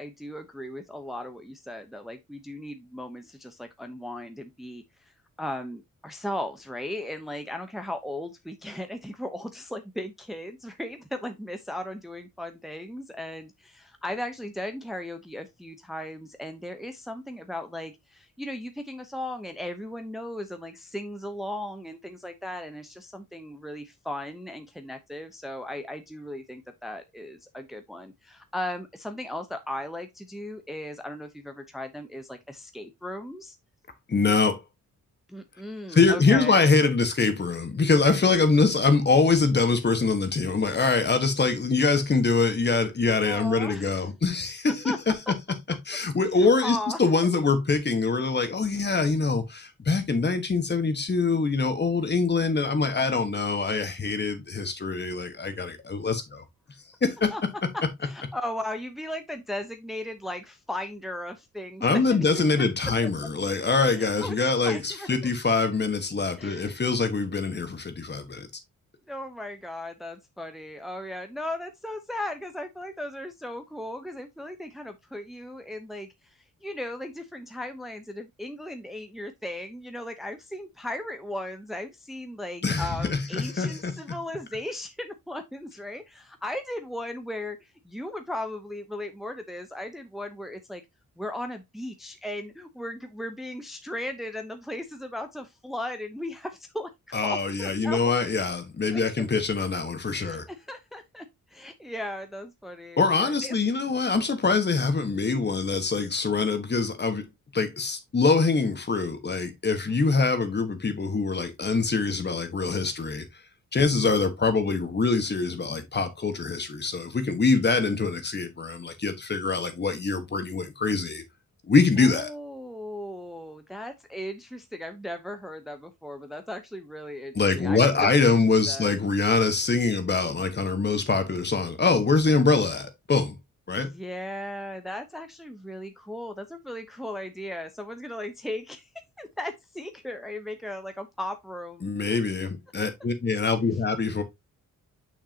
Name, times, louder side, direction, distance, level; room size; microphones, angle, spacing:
voice 1, 0.0-4.8 5.4-33.5 35.3-36.6 43.2-44.0 44.8-45.0 45.3-45.4 46.4-47.0 57.3-57.4 57.7-62.7 63.9-65.1 66.4-66.8 69.1-90.8 91.2-96.9 97.2-98.1 98.9-99.0 100.1-103.6 109.9-110.3 122.0-128.9 133.7-138.9 139.2-142.2, left 1 dB, ahead, 0.9 m, -37 dB
voice 2, 34.1-34.6 35.9-45.2 45.9-56.4 57.0-57.3 61.8-68.5 82.6-84.0 97.1-100.5 103.0-107.3 107.5-113.3 113.7-121.2 121.7-122.3 127.3-133.3 133.7-133.9 141.8-144.2, left 4 dB, 30° left, 1.5 m, -24 dB
6.6 x 6.2 x 2.8 m
cardioid pair, 100°, 33 cm